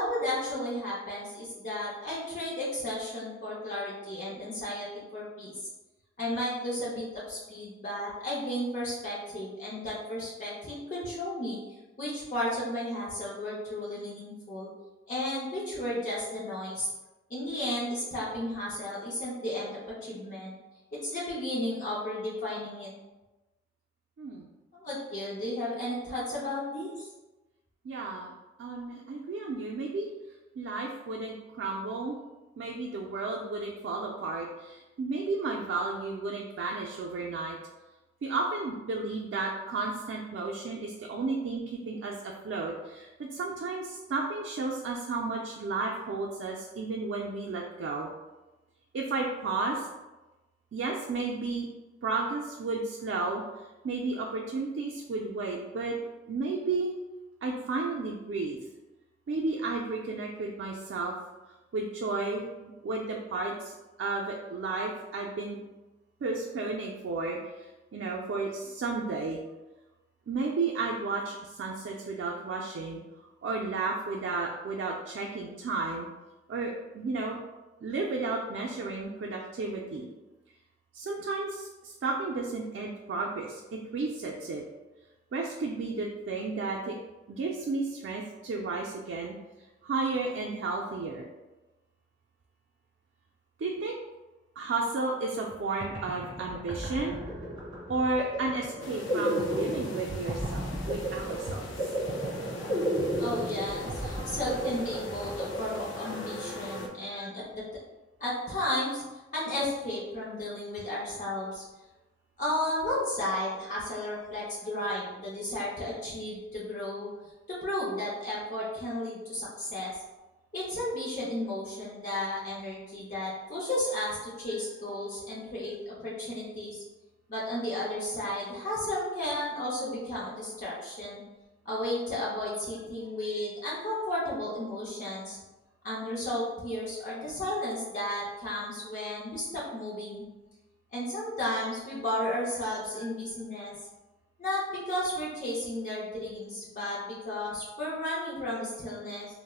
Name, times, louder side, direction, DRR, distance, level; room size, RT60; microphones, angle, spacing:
voice 1, 0.0-5.6 6.2-11.6 12.0-14.7 15.1-16.9 17.3-19.7 20.0-20.5 20.9-22.9 24.8-27.1 103.1-107.6 108.2-109.0 109.3-111.6 112.4-117.1 117.5-120.0 120.5-126.8 127.3-131.2 131.6-135.4 135.8-140.3 140.9-143.8 144.4-149.3, left 1 dB, 40° left, -6 dB, 0.6 m, -33 dB
voice 2, 27.8-28.3 28.6-30.1 30.6-32.2 32.6-37.6 38.2-48.1 48.9-49.9 50.7-51.7 52.0-53.4 53.8-56.0 56.3-56.9 57.4-58.6 59.3-61.1 61.7-65.6 66.2-69.4 70.3-73.0 73.4-76.1 76.5-77.4 77.8-80.1 80.9-84.6 85.3-87.0 87.3-89.4 89.8-91.2 93.6-93.9 94.6-97.2 97.9-101.9, right 3 dB, 75° right, -1 dB, 0.3 m, -33 dB
sound 1, 95.5-95.6 95.8-106.4, right 1 dB, 40° right, 1.1 m, -34 dB
sound 2, 98.8-106.9, left 2 dB, 90° left, 0.5 m, -42 dB
4.0 x 2.0 x 2.3 m, 1.1 s
head